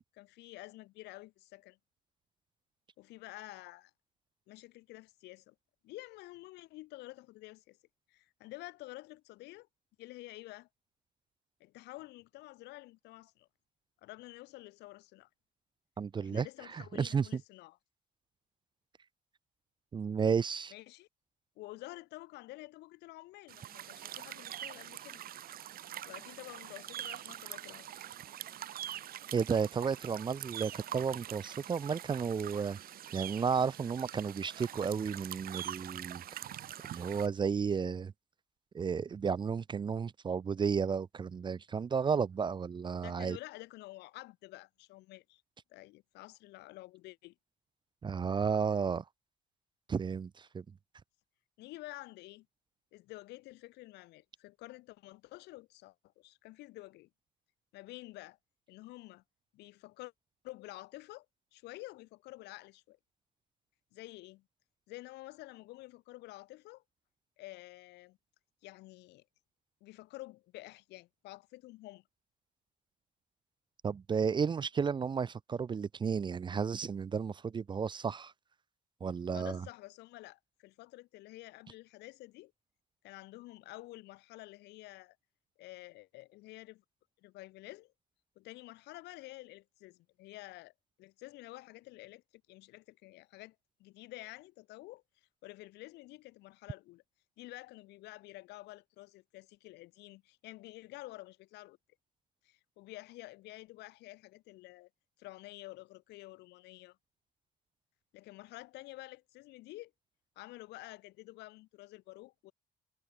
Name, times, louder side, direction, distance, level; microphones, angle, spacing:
voice 1, 0.1-1.8 3.0-3.9 4.5-5.5 5.8-7.8 8.1-9.7 10.0-10.7 11.6-13.5 14.0-15.3 16.2-17.8 20.7-21.1 21.6-25.2 26.0-27.9 43.0-45.4 45.7-47.3 51.6-52.5 52.9-57.1 57.7-58.4 58.7-59.2 59.5-60.1 60.4-61.3 61.5-63.0 63.9-64.4 64.9-66.8 67.4-68.2 68.6-69.2 69.8-72.0 79.3-82.5 83.0-85.2 85.6-86.8 87.2-87.9 88.4-90.7 91.0-97.0 97.4-101.8 102.4-104.9 105.2-107.0 108.1-109.9 110.4-112.5, left 19 dB, 85° left, 4.6 m, -50 dB
voice 2, 16.0-16.5 16.7-17.3 19.9-20.7 29.3-32.8 33.1-36.2 36.9-38.1 38.7-43.4 48.0-49.0 49.9-50.6 73.8-78.3 79.0-79.6, right 6 dB, 30° right, 0.6 m, -33 dB
sound 1, 23.5-37.3, right 11 dB, 60° right, 3.5 m, -44 dB
cardioid pair, 110°, 17 cm